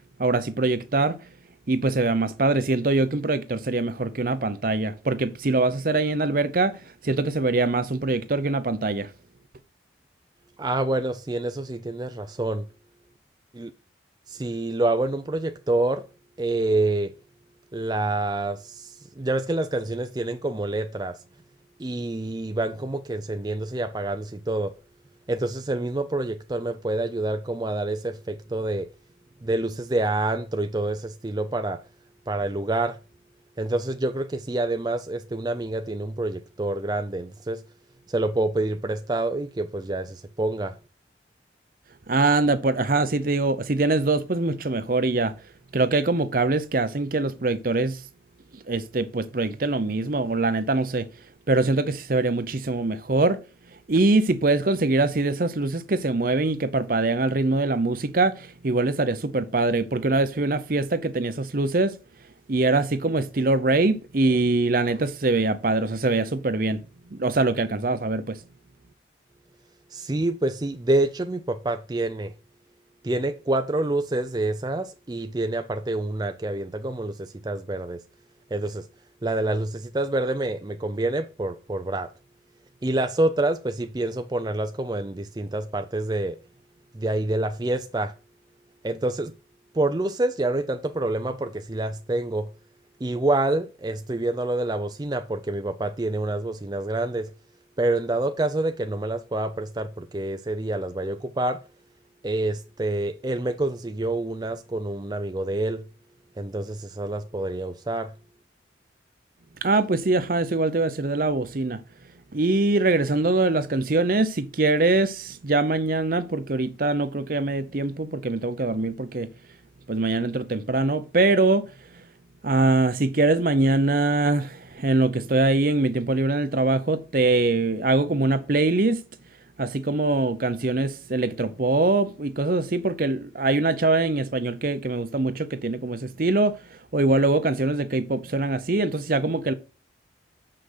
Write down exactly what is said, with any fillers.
ahora sí proyectar y pues se vea más padre. Siento yo que un proyector sería mejor que una pantalla, porque si lo vas a hacer ahí en la alberca, siento que se vería más un proyector que una pantalla. Ah, bueno, sí, en eso sí tienes razón. L- Si lo hago en un proyector, eh, las... Ya ves que las canciones tienen como letras y van como que encendiéndose y apagándose y todo. Entonces el mismo proyector me puede ayudar como a dar ese efecto de, de luces de antro y todo ese estilo para, para el lugar. Entonces yo creo que sí, además este, una amiga tiene un proyector grande, entonces se lo puedo pedir prestado y que pues ya ese se ponga. Anda, por, ajá, sí te digo, si tienes dos, pues mucho mejor y ya. Creo que hay como cables que hacen que los proyectores, este, pues proyecten lo mismo, o la neta no sé, pero siento que sí se vería muchísimo mejor. Y si puedes conseguir así de esas luces que se mueven y que parpadean al ritmo de la música, igual estaría súper padre, porque una vez fui a una fiesta que tenía esas luces y era así como estilo rave y la neta se veía padre, o sea, se veía súper bien. O sea, lo que alcanzabas a ver, pues. Sí, pues sí. De hecho, mi papá tiene, tiene cuatro luces de esas y tiene aparte una que avienta como lucecitas verdes. Entonces, la de las lucecitas verdes me, me conviene por, por Brad. Y las otras, pues sí pienso ponerlas como en distintas partes de, de ahí de la fiesta. Entonces, por luces ya no hay tanto problema porque sí las tengo. Igual estoy viendo lo de la bocina porque mi papá tiene unas bocinas grandes. Pero en dado caso de que no me las pueda prestar porque ese día las vaya a ocupar, este, él me consiguió unas con un amigo de él. Entonces esas las podría usar. Ah, pues sí, ajá, eso igual te iba a decir de la bocina. Y regresando a lo de las canciones, si quieres, ya mañana, porque ahorita no creo que ya me dé tiempo, porque me tengo que dormir, porque pues mañana entro temprano, pero ah, si quieres mañana, en lo que estoy ahí, en mi tiempo libre en el trabajo, te hago como una playlist, así como canciones electropop y cosas así, porque hay una chava en español que, que me gusta mucho que tiene como ese estilo, o igual luego canciones de K-pop suenan así, entonces ya como que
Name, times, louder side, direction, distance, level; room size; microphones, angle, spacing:
voice 1, 0.2-1.2 1.7-6.8 7.0-9.1 42.1-45.3 45.7-48.0 48.7-51.1 51.5-53.4 53.9-61.9 62.5-66.8 67.1-68.4 109.6-111.8 112.3-119.3 119.9-121.6 122.4-129.0 129.6-136.6 136.9-139.5, right 2 dB, 50° right, 0.7 m, -23 dB
voice 2, 10.6-12.7 13.5-13.7 14.3-16.0 16.4-17.1 17.7-21.2 21.8-24.7 25.3-28.9 29.4-31.8 32.3-33.0 33.6-37.6 38.1-40.8 69.9-72.3 73.0-78.0 78.5-78.8 79.2-82.1 82.8-86.4 86.9-88.1 88.8-89.3 89.7-92.5 93.0-97.3 97.8-101.6 102.2-105.8 106.4-108.1, right 2 dB, 20° right, 0.4 m, -27 dB
6.4 x 5.8 x 6.6 m
head